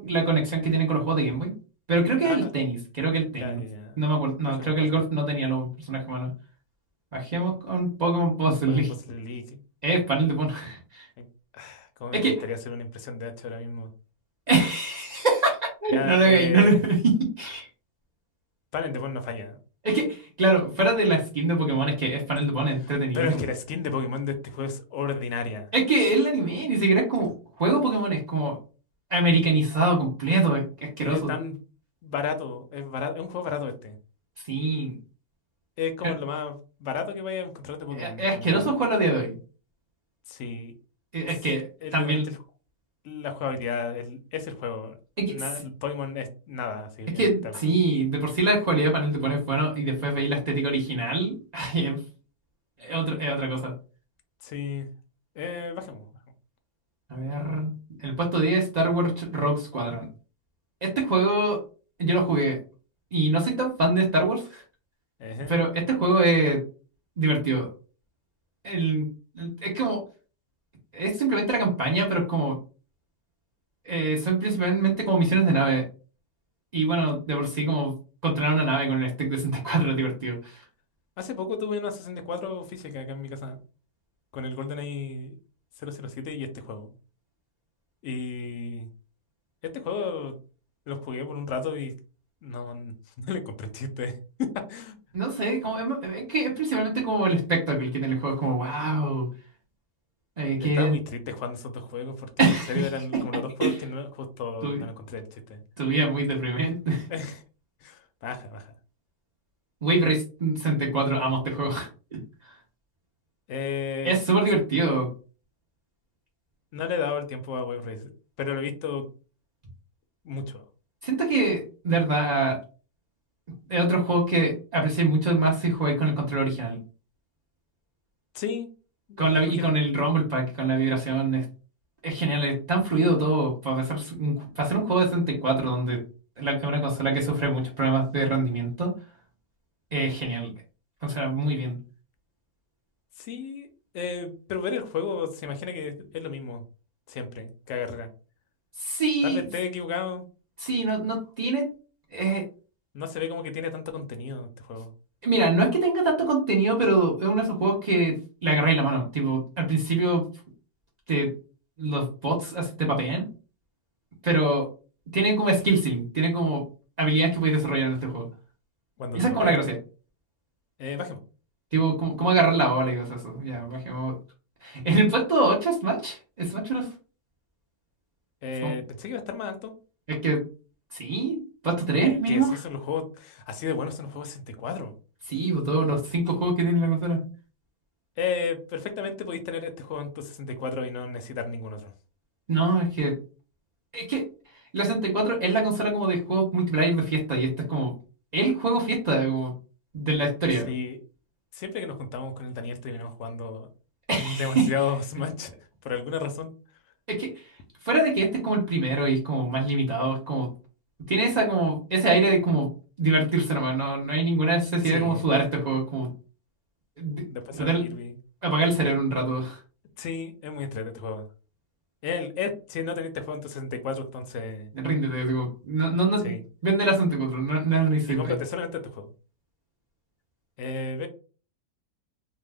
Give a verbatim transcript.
la conexión que tienen con los juegos de Game Boy. Pero creo que es el tenis, creo que el tenis. Ya, ya, ya. No me acuerdo, no, creo que el golf no tenía los personajes humanos. Bajemos con Pokémon Puzzle League. Puzzle League. Es el panel de Pokémon. ¿Cómo me es gustaría que... hacer una impresión de H ahora mismo? Ya, no lo hagáis, no lo hagáis. Panel de Pokémon no falla. Es que, claro, fuera de la skin de Pokémon es que es panel de Pokémon entretenido. Pero es que la skin de Pokémon de este juego es ordinaria. Es que el anime ni siquiera es como juego Pokémon, es como americanizado completo, es asqueroso. Es tan barato, es barato, es un juego barato este. Sí. Es como es, lo más barato que vaya a encontrar de Pokémon. Es, es asqueroso el juego a día de hoy. Sí. Es, es que es también... La jugabilidad es, es el juego. Es que, nada, sí. Pokémon es nada. Así, es que es, sí, de por sí la jugabilidad de panel te pones bueno y después veis la estética original. es, es, otro, es otra cosa. Sí. Eh, bajemos. A ver. En el puesto diez, Star Wars Rogue Squadron. Este juego yo lo jugué y no soy tan fan de Star Wars, uh-huh. pero este juego es divertido. El, el, es como. Es simplemente la campaña, pero es como. Eh, son principalmente como misiones de nave. Y bueno, de por sí como controlar una nave con el stick de sesenta y cuatro es divertido. Hace poco tuve una sesenta y cuatro física acá en mi casa con el GoldenEye cero cero siete y este juego. Y este juego lo jugué por un rato y no, no le compré chiste. No sé, como, es, es que es principalmente como el espectáculo que tiene el juego, como wow. Eh, que... Estaba muy triste jugando esos otros juegos porque en serio eran como los dos juegos que no, justo tu, no encontré el chiste. Tu vida muy deprimente. Baja, baja. Wave Race sesenta y cuatro, amo este juego. Eh, es súper divertido. No le he dado el tiempo a Wave Race, pero lo he visto mucho. Siento que, de verdad, es otro juego que aprecié mucho más si jugué con el control original. Sí. Con la, y con el Rumble Pack, con la vibración, es, es genial, es tan fluido todo. Para hacer un, para hacer un juego de sesenta y cuatro, donde la, una consola que sufre muchos problemas de rendimiento, es genial, funciona muy bien. Sí, eh, pero ver el juego se imagina que es lo mismo, siempre, que agarrar. Sí. Tal vez esté equivocado. Sí, no, no tiene... Eh, no se ve como que tiene tanto contenido este juego. Mira, no es que tenga tanto contenido, pero es uno de esos juegos que le agarráis la mano. Tipo, al principio te, los bots te papean, pero tienen como skill ceiling, tienen como habilidades que podéis desarrollar en este juego. Esa es como la gracia. Eh, bajemos. Tipo, ¿cómo, cómo agarrar la bola y cosas eso? Ya, bajemos. En el puesto ocho, Smash. Smash Bros. Eh, pensé que iba a estar más alto. Es que, sí, puesto tres, mínimo. Que sí, son los juegos, así de buenos son los juegos sesenta y cuatro. Sí, todos los cinco juegos que tiene la consola. Eh, perfectamente podéis tener este juego en tu sesenta y cuatro y no necesitar ningún otro. No, es que... Es que la sesenta y cuatro es la consola como de juegos multiplayer de fiesta y este es como el juego fiesta como, de la historia. Sí, siempre que nos juntamos con el Daniel terminamos jugando demasiado Smash, por alguna razón. Es que, fuera de que este es como el primero y es como más limitado, es como... Tiene esa como ese aire de como... divertirse nomás, no, no hay ninguna necesidad sí. de como sudar este juego, como después de de apagar el cerebro un rato. Sí, es muy entretenido este juego. El, el, si no tenés este juego en tu sesenta y cuatro, entonces... Ríndete, digo, no, no, no, sí. Vende la sesenta y cuatro, no, no es ni siquiera. Cómprate solamente este juego. Eh, ve.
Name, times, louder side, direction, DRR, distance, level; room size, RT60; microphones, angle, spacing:
voice 1, 0.0-1.5 1.9-3.6 4.0-6.3 7.1-8.9 9.8-11.1 12.1-12.4 14.5-17.7 19.8-23.4 25.7-28.6 29.1-31.3 34.5-35.0 36.0-36.1 37.9-39.4 41.1-42.2 45.2-45.4 47.1-52.0 52.8-53.7 57.1-57.7 58.0-60.1 60.8-61.6 62.0-62.6 63.1-64.6 65.5-66.6 67.2-67.7 68.6-69.1 69.3-70.0 70.9-72.6 73.8-75.8 76.7-77.9 78.2-80.6 95.1-99.3 100.4-101.0 102.4-103.2 103.6-103.7 104.6-104.8 105.8-107.1 109.8-112.5 114.0-115.1 121.0-122.6 123.7-126.8 129.2-131.4 132.0-136.0 136.4-139.0 139.9-140.5 141.0-141.8 148.8-149.4 150.6-151.7 152.1-152.4 155.2-160.3 161.1-161.3 161.8-163.3 164.2-164.7 165.1-166.6 167.0-168.3 169.1-169.8 171.7-174.1 174.6-176.9 178.6-178.7 180.1-180.4 180.9-182.6 185.3-187.3 192.5-193.2 193.9-194.2 194.7-197.9 198.3-199.5 199.9-200.8 204.1-204.7 207.1-207.3 207.8-210.5 211.1-212.7 213.0-216.1 217.0-217.3 217.6-217.9 218.4-219.6 224.7-226.4 226.6-228.4, right 2 dB, 90° right, -2 dB, 0.3 m, -24 dB
voice 2, 3.4-4.0 4.4-5.0 8.7-9.6 11.2-11.3 11.5-13.9 15.9-16.8 18.7-19.6 23.1-25.7 31.0-31.6 32.0-34.0 35.8-38.7 40.3-40.7 41.8-42.4 43.0-45.0 45.3-47.6 54.4-54.9 55.4-56.1 65.2-65.6 81.2-83.6 84.3-85.3 85.8-86.9 88.0-88.9 89.7-90.4 90.9-91.9 92.4-94.1 94.4-95.0 100.6-105.6 107.1-107.4 107.8-108.7 113.5-114.1 116.7-118.1 118.4-119.0 120.2-120.6 128.3-128.7 129.1-129.7 143.2-143.7 143.9-146.6 147.1-148.1 149.2-150.3 152.9-154.9 169.0-169.6 170.8-171.2 178.4-179.7 182.0-184.9 188.2-191.9 200.7-201.0 201.5-203.7 204.1-205.5 205.8-206.5 214.8-215.3 217.3-218.2 220.0-221.2 222.0-224.7 226.2-226.4 228.1-229.1 230.6-231.1, left 5 dB, 65° left, 6 dB, 0.7 m, -33 dB
2.8 x 2.2 x 3.3 m, 0.36 s
omnidirectional pair, 1.8 m